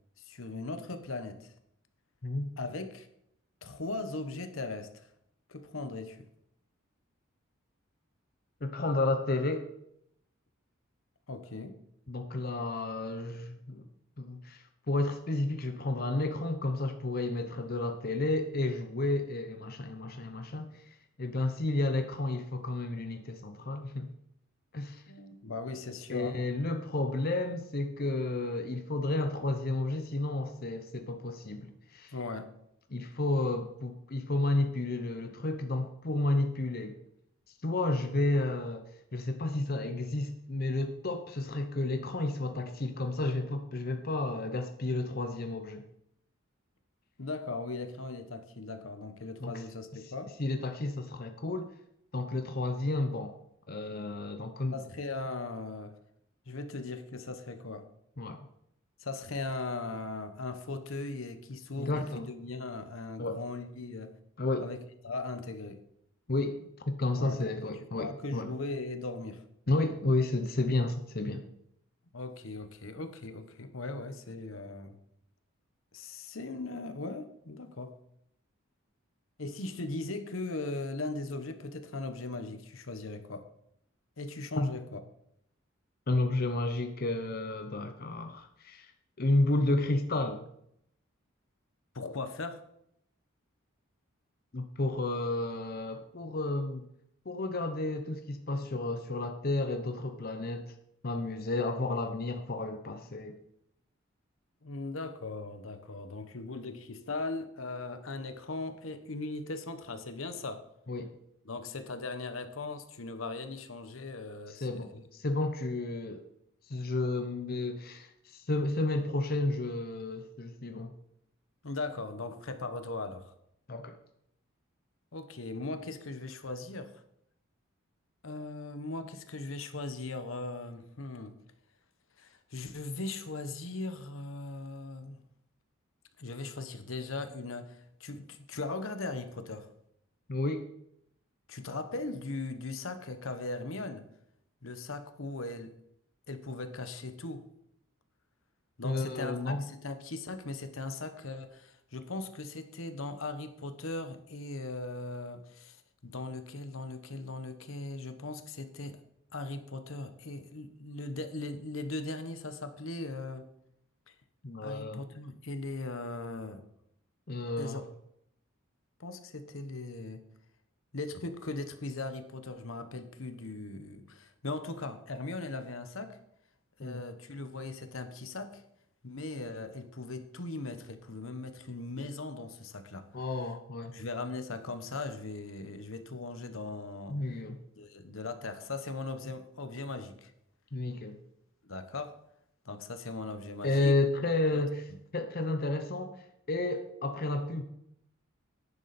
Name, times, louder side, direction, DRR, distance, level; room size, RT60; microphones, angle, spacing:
voice 1, 0.2-1.5 2.6-3.1 3.6-5.1 5.5-6.2 11.3-11.8 25.1-26.4 32.1-32.5 47.2-50.3 54.7-56.0 56.5-57.9 59.0-64.1 64.6-65.8 67.2-69.4 72.1-75.0 75.9-77.9 79.4-83.5 84.2-85.0 91.9-92.6 104.6-110.6 111.4-115.0 121.6-123.3 125.1-126.9 128.2-131.4 132.2-135.2 136.2-139.7 141.5-144.1 144.6-145.7 146.3-147.5 148.8-155.8 156.0-159.0 159.3-163.4 164.1-164.2 164.6-166.6 167.6-167.8 169.0-170.2 170.9-176.2 176.8-178.6 179.0-183.0 183.8-187.2 187.8-190.3 191.6-192.2 192.6-193.9 194.5-194.6, left 3 dB, 80° left, 9 dB, 1.1 m, -39 dB
voice 2, 2.2-2.5 8.6-9.7 12.1-13.9 14.2-24.1 24.7-25.0 26.1-32.1 32.9-37.0 37.6-45.8 49.4-49.5 50.4-51.7 52.1-53.4 53.7-54.8 58.2-58.4 61.8-62.3 63.2-63.4 64.4-64.7 66.3-66.6 66.9-68.5 69.7-71.4 84.6-84.7 86.1-88.9 89.2-90.4 94.5-96.9 97.3-100.7 101.0-103.4 110.9-111.1 114.5-116.2 116.7-120.9 123.7-124.0 140.3-140.6 148.8-149.7 164.4-165.0 167.3-167.8 176.8-177.0 183.1-183.9 187.1-187.6 190.7-191.2 193.6-194.9 195.1-196.1 196.5-197.6, left 2 dB, 50° left, 6 dB, 0.8 m, -31 dB
11.0 x 10.0 x 4.3 m, 0.75 s
head